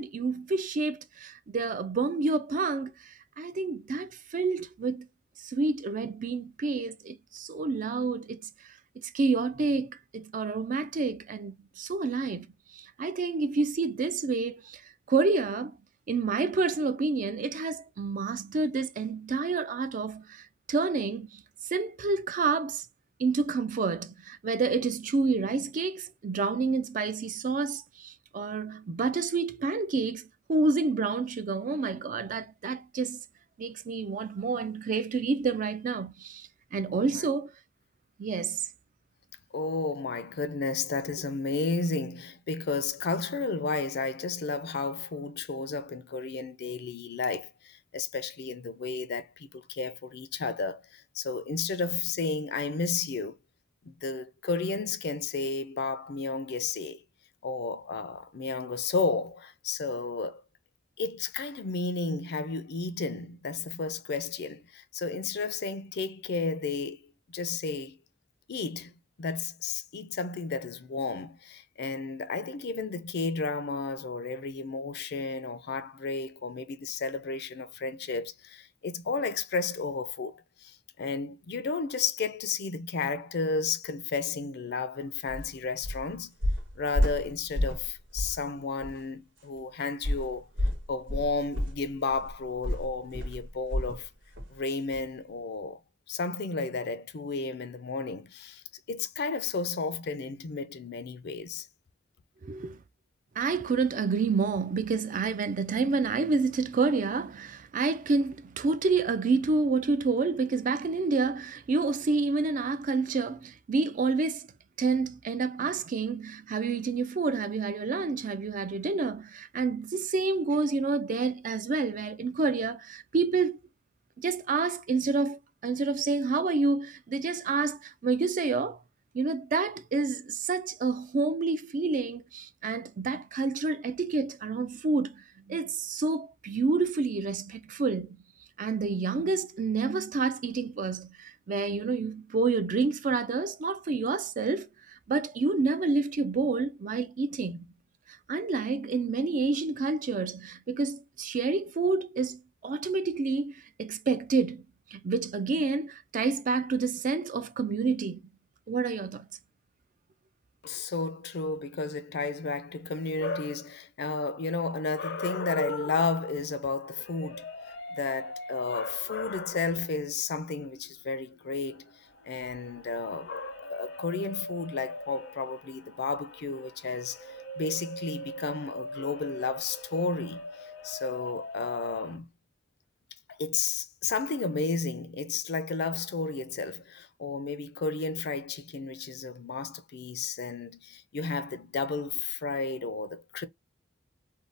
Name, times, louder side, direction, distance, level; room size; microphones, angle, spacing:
voice 1, 0.0-5.1 5.4-12.5 12.7-14.8 15.1-15.8 16.1-21.4 21.7-22.9 23.2-33.2 33.6-37.5 38.2-38.7 102.4-102.8 103.4-114.5 114.8-123.6 124.2-128.8 129.1-138.2 138.6-147.7 148.1-154.6 154.9-158.2 158.7-159.3, right 4 dB, 45° right, 0.4 m, -29 dB
voice 2, 36.9-37.3 39.5-53.4 53.8-57.0 57.4-60.4 61.0-68.0 68.5-86.3 86.8-90.5 90.9-94.1 94.5-95.8 96.1-101.7 160.6-167.5 167.9-171.8 172.3-177.2 177.6-180.5 180.8-182.3 183.4-193.5, left 4 dB, 60° left, 0.5 m, -32 dB
sound 1, 85.3-85.5 85.8-86.1 86.4-87.9 88.1-88.4 88.8-88.9 90.0-94.0 94.3-94.6 94.9-95.0, left 1 dB, 85° right, 1.1 m, -30 dB
sound 2, 166.7-169.4 169.8-169.9 170.5-182.2, left 1 dB, 90° left, 0.8 m, -43 dB
2.7 x 2.3 x 3.2 m
head